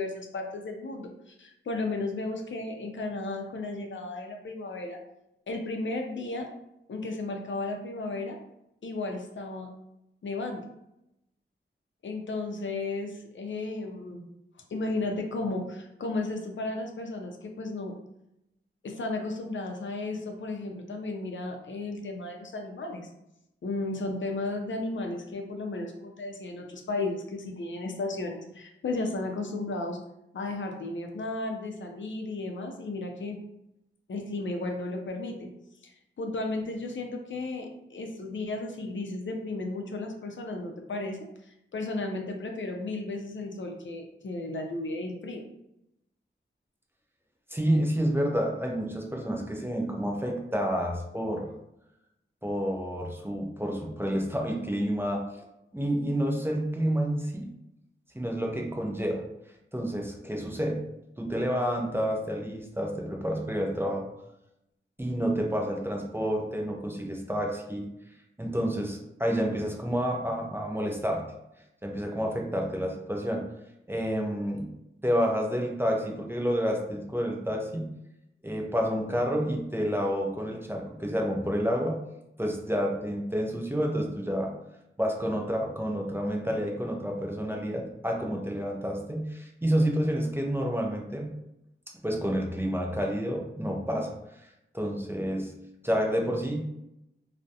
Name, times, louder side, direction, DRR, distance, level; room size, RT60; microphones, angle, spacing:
voice 1, 0.0-5.0 5.5-6.5 6.9-8.4 8.8-9.7 10.2-10.6 12.0-14.2 14.7-18.0 18.8-23.1 23.6-30.0 30.3-33.4 34.1-35.5 35.8-41.2 41.7-45.4, left 2 dB, 65° left, 3 dB, 0.4 m, -34 dB
voice 2, 47.5-51.5 52.4-55.4 55.7-57.5 58.1-59.2 59.7-60.8 61.2-64.1 65.0-67.9 68.4-71.2 71.8-73.5 73.9-74.7 75.0-77.9 78.4-82.0 82.4-84.5 85.0-91.3 92.0-94.2 94.7-95.5 95.8-96.8, equal, 10° right, 0 dB, 0.4 m, -29 dB
2.3 x 2.0 x 2.7 m, 0.85 s
wide cardioid pair, 55°, 21 cm